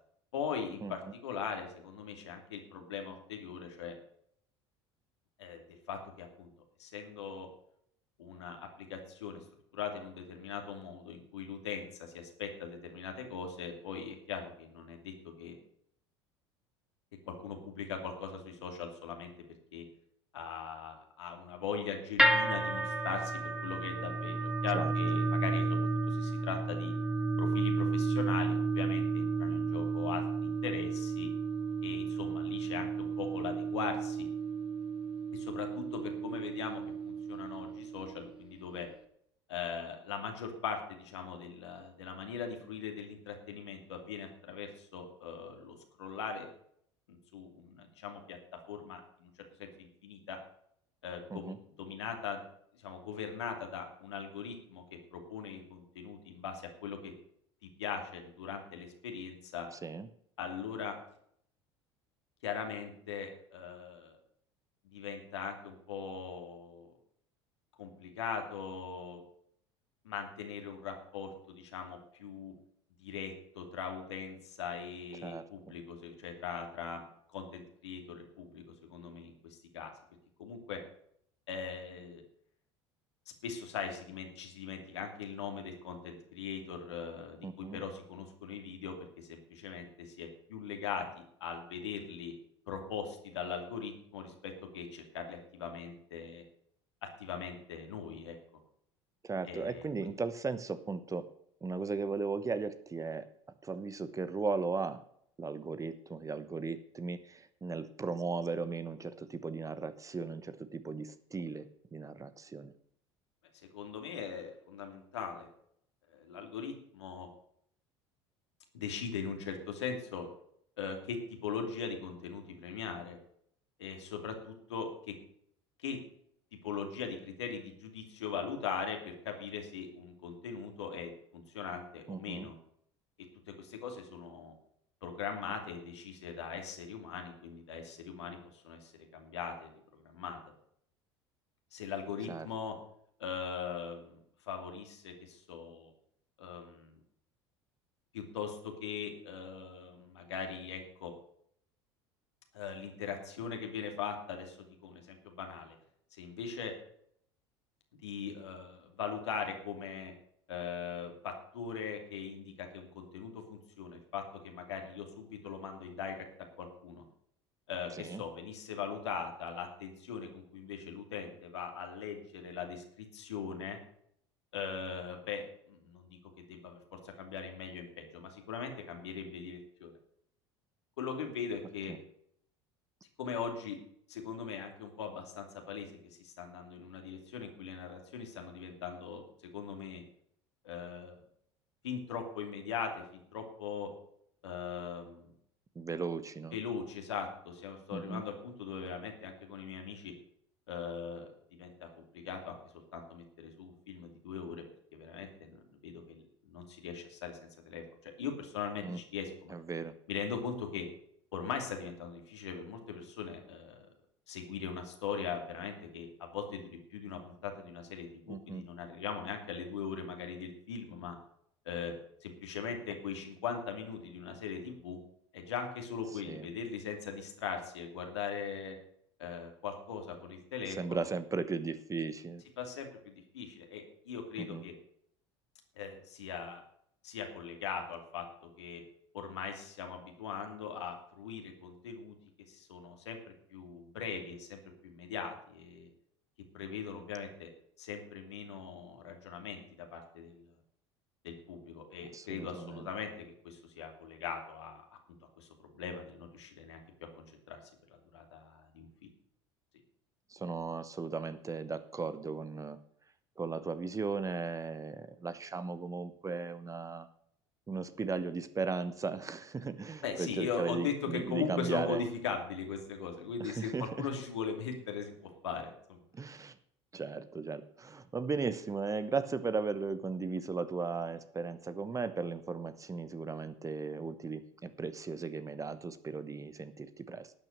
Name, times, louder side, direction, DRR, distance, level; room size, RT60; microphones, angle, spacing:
voice 1, 0.3-3.9 5.4-6.5 6.8-7.5 8.2-9.4 9.7-15.6 17.3-19.3 19.7-19.9 20.3-26.9 27.4-31.3 31.8-34.3 35.3-38.9 39.5-46.5 47.1-48.4 48.7-49.3 49.6-50.4 51.0-52.4 52.8-54.8 55.1-57.1 57.6-59.7 60.4-60.9 62.4-64.2 64.8-66.9 67.8-69.2 70.0-72.5 73.0-77.0 77.3-79.3 79.7-79.9 80.4-80.8 81.5-82.2 83.4-92.3 92.7-96.4 97.0-98.4 99.5-100.1 113.7-115.5 116.1-117.3 118.7-120.3 120.8-123.2 123.8-125.1 125.8-126.0 126.6-132.5 133.5-134.5 135.0-138.4 138.6-140.4 141.7-142.7 143.2-144.2 144.5-145.9 146.4-147.0 148.1-151.1 152.5-155.8 156.1-156.7 158.0-160.1 160.5-166.3 166.6-167.0 167.7-173.8 174.5-179.9 181.0-181.9 183.2-183.8 184.1-185.9 186.2-189.2 189.5-190.0 190.6-191.2 191.8-193.9 194.4-195.3 196.5-200.1 200.7-201.3 201.6-202.6 202.9-204.6 204.9-207.4 207.6-209.5 210.1-210.9 211.3-213.8 214.3-221.1 221.7-221.9 222.2-225.0 225.3-228.8 229.2-231.1 232.6-234.7 235.8-236.6 237.0-238.8 239.1-242.1 242.5-243.2 243.5-245.9 246.5-247.5 247.8-250.5 251.2-254.8 255.4-255.5 255.7-256.8 257.2-257.6 257.9-258.9 270.0-276.0, left 6 dB, 80° left, 4 dB, 2.7 m, -40 dB
sound 1, 22.2-38.4, right 3 dB, 5° right, 2.5 m, -32 dB
voice 2, 59.7-60.1 75.2-75.5 87.4-87.8 99.2-101.3 101.6-103.3 103.6-105.0 105.4-112.7 132.1-132.5 142.3-142.5 167.9-168.2 181.9-182.0 195.7-196.6 197.9-198.2 208.8-209.0 209.5-209.9 218.3-218.6 226.1-226.5 230.7-232.4 234.4-234.6 252.0-252.9 260.3-262.8 263.4-267.1 267.7-272.0 273.4-274.1 276.1-276.5 276.9-287.3, right 4 dB, 20° right, 13 dB, 1.2 m, -37 dB
12.0 x 9.1 x 6.6 m, 0.67 s
hypercardioid pair, 70°, 14 cm